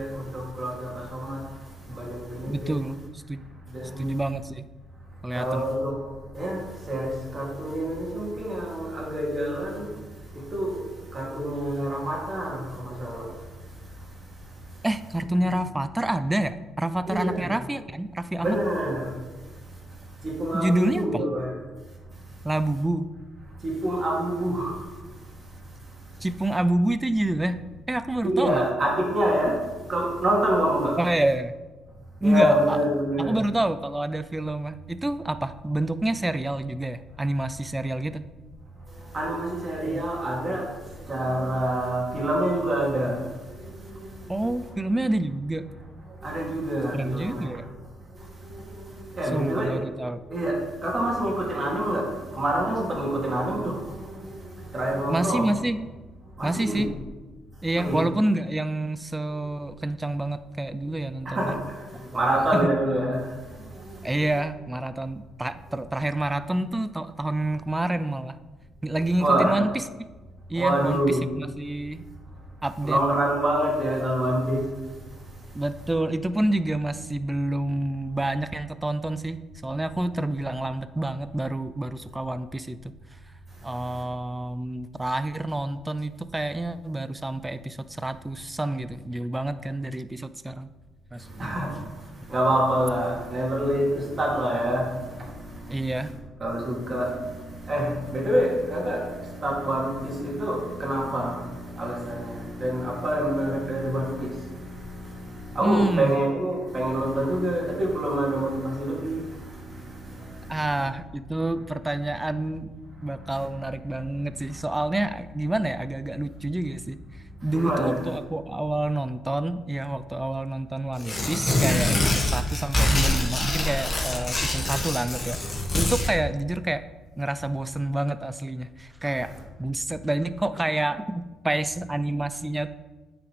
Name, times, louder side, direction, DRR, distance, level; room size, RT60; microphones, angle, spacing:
voice 1, 0.0-1.4 1.9-2.9 3.7-4.2 5.3-6.0 6.3-10.0 10.3-10.8 11.1-13.3 17.1-17.5 18.4-19.2 20.2-21.5 23.6-24.8 28.2-29.6 29.9-31.0 32.2-33.4 39.1-40.7 41.0-43.3 43.6-44.5 46.2-47.6 48.2-49.8 50.3-55.5 56.4-56.8 57.7-58.0 61.2-63.3 63.6-64.3 69.2-69.6 70.5-71.3 72.8-74.7 91.3-91.8 92.3-96.1 96.4-110.9 113.0-113.4 117.5-118.1 129.3-129.4, right 1 dB, 35° right, -3 dB, 2.7 m, -27 dB
voice 2, 2.5-3.0 3.3-3.4 4.0-4.7 5.2-5.6 14.8-18.6 20.5-21.2 22.4-23.1 26.2-27.6 27.9-28.6 31.0-31.5 32.2-32.8 33.2-38.2 39.9-40.0 44.3-45.6 46.9-47.7 49.3-50.3 55.1-55.9 56.4-56.9 57.6-61.5 62.0-62.7 64.0-68.4 68.8-69.7 70.5-72.1 72.6-73.0 75.5-82.9 83.6-90.7 91.1-91.9 95.7-96.1 105.6-106.2 110.5-112.7 113.0-117.0 117.4-126.8 127.2-129.3 129.6-132.7, right 1 dB, 15° right, 13 dB, 0.4 m, -28 dB
Tearing, 121.0-126.1, left 1 dB, 25° left, 1.8 m, -25 dB
9.1 x 5.9 x 3.4 m, 1.2 s
cardioid pair, 90°, 0 cm